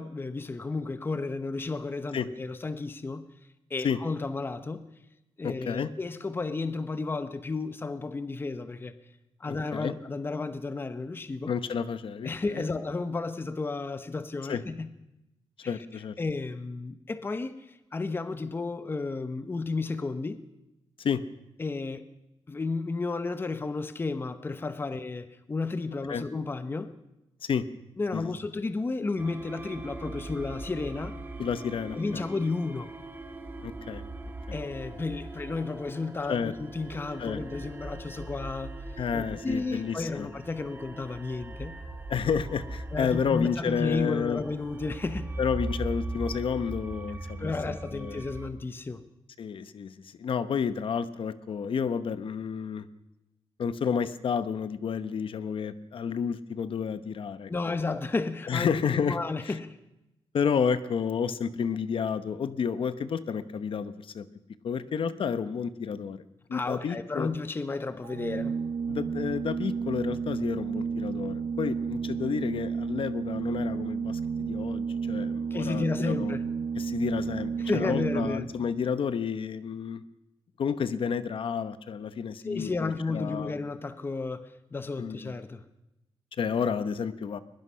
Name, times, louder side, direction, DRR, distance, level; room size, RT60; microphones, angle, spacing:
voice 1, 0.0-3.3 3.7-4.8 5.4-8.9 9.4-11.5 12.2-14.9 15.6-15.8 16.2-20.4 21.6-22.1 22.5-26.9 28.0-31.1 31.9-32.9 34.5-41.8 42.9-45.3 47.4-49.0 57.5-59.8 66.5-68.6 75.5-76.4 77.6-78.5 82.4-85.6, left 3 dB, 20° left, 11 dB, 0.8 m, -32 dB
voice 2, 5.4-5.9 9.5-9.9 11.5-12.7 14.5-14.6 15.7-16.2 21.0-21.2 26.1-26.2 27.4-27.7 28.1-28.3 31.4-32.2 33.6-34.0 34.5-34.6 36.3-36.5 37.2-37.4 39.0-40.3 42.1-44.4 45.4-48.2 49.4-52.9 53.6-57.7 58.5-59.2 59.4-59.6 60.3-64.3 64.6-66.2 66.5-67.3 68.9-76.4 76.8-80.0 80.6-83.5 85.0-85.3 86.4-87.4, left 6 dB, 60° left, 13 dB, 0.9 m, -31 dB
sound 1, 29.2-48.5, right 2 dB, 20° right, 1.8 m, -40 dB
Organ, 68.0-78.7, right 6 dB, 80° right, 2.0 m, -32 dB
22.5 x 21.0 x 5.6 m, 0.94 s
wide cardioid pair, 170°, 10 cm